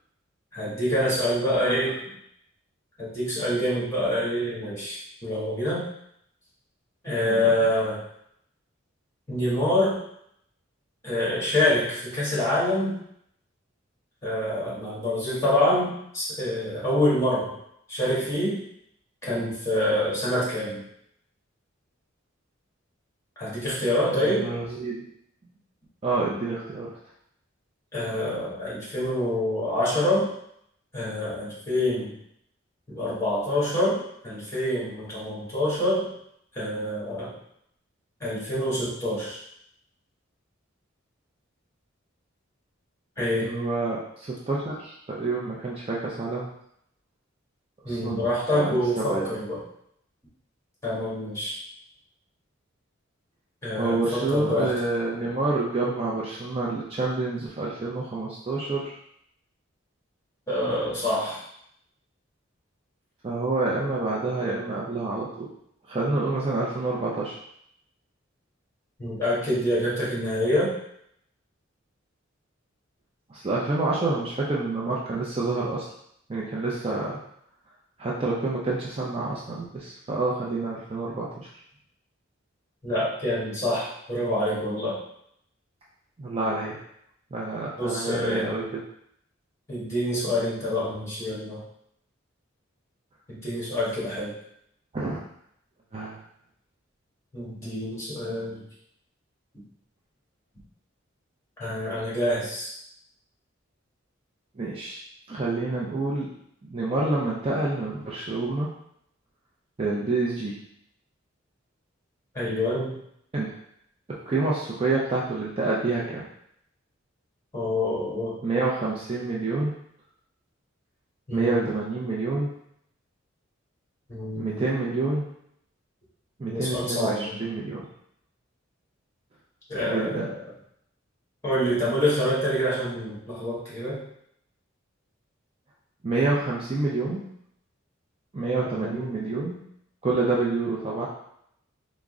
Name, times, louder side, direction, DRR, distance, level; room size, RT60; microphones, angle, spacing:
voice 1, 0.5-2.0 3.0-5.9 7.0-8.0 9.3-10.0 11.0-12.9 14.2-17.5 17.9-18.6 19.2-20.8 23.4-24.5 27.9-30.3 30.9-32.1 32.9-36.1 36.5-37.3 38.2-39.4 43.2-43.5 47.8-49.6 50.8-51.6 53.6-54.7 60.5-61.4 69.0-70.7 82.8-84.9 87.8-88.5 89.7-91.6 93.3-94.3 97.3-98.6 101.6-102.7 112.3-113.0 117.5-118.3 121.3-121.7 124.1-124.6 126.5-127.4 129.7-130.4 131.4-134.0 138.8-139.1, left 1 dB, 15° left, -8 dB, 1.4 m, -26 dB
voice 2, 7.1-7.5 24.1-25.0 26.0-26.9 43.4-46.5 47.8-48.2 48.5-49.2 53.8-59.0 63.2-65.5 65.9-67.3 73.3-75.8 76.3-77.2 78.0-81.5 86.2-86.8 87.3-88.8 94.9-95.2 95.9-96.2 104.6-105.0 105.3-106.3 106.6-108.7 109.8-110.5 113.3-113.5 114.3-116.2 118.4-119.7 121.3-122.5 124.3-125.2 126.4-127.8 129.9-130.3 136.0-137.2 138.3-139.6 140.0-141.1, right 3 dB, 30° right, -5 dB, 0.4 m, -28 dB
3.6 x 2.0 x 3.6 m, 0.72 s
head